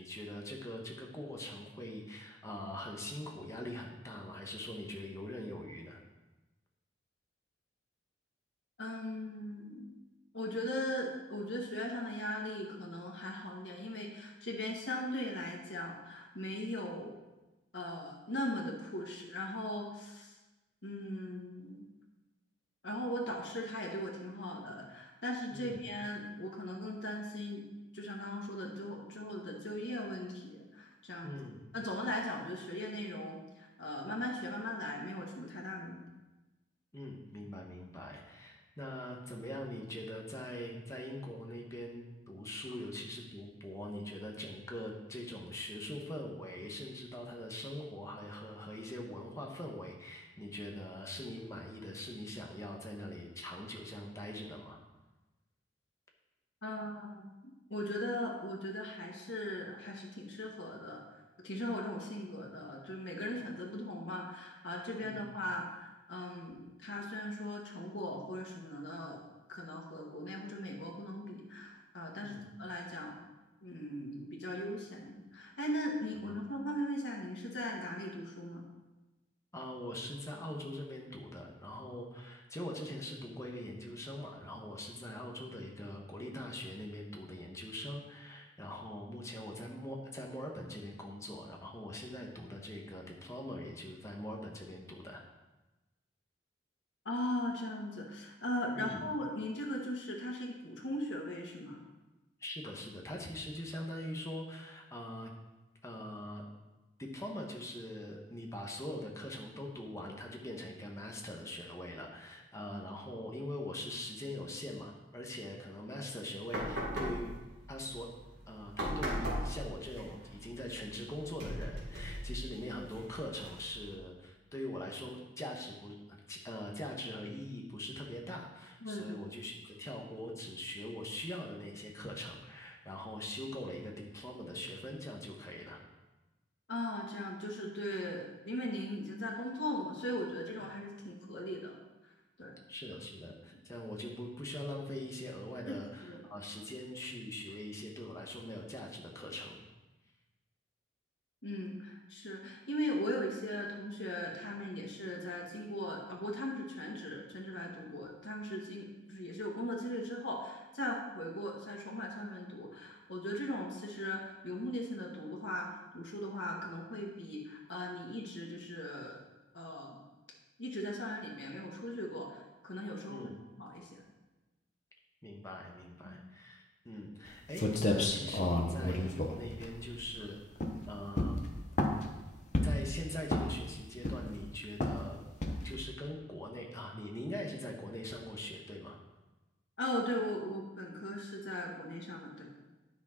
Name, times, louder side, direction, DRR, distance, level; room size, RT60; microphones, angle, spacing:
voice 1, 0.0-6.0 25.5-25.8 31.2-31.6 36.9-54.8 63.3-63.4 65.0-65.2 72.2-72.5 79.5-95.2 98.7-99.0 102.4-105.3 105.8-106.4 107.0-117.3 117.7-118.1 118.5-135.8 142.7-149.6 173.1-173.4 175.2-180.4 180.9-181.5 182.6-185.2 185.6-189.0, left 1 dB, 15° left, 0 dB, 1.2 m, -43 dB
voice 2, 8.8-9.9 10.3-17.1 17.7-20.4 20.8-21.9 22.8-27.7 27.9-31.4 31.7-36.0 56.6-57.3 57.7-61.0 61.4-69.2 69.5-73.1 73.6-78.7 97.1-101.8 128.8-129.2 136.7-141.8 142.4-142.6 145.7-146.2 151.4-169.2 169.5-170.0 170.6-173.3 173.6-174.0 176.0-176.2 189.8-192.5, left 1 dB, 85° left, 0 dB, 1.7 m, -39 dB
sound 1, 116.5-123.9, equal, 70° right, 2.1 m, -40 dB
sound 2, 177.3-177.4 177.6-180.2 180.6-180.8 181.2-182.1 182.5-182.9 183.3-183.7 184.0-184.4 184.8-185.0 185.4-185.7, left 1 dB, 45° left, 0.9 m, -31 dB
9.9 x 6.2 x 4.4 m, 1.1 s
head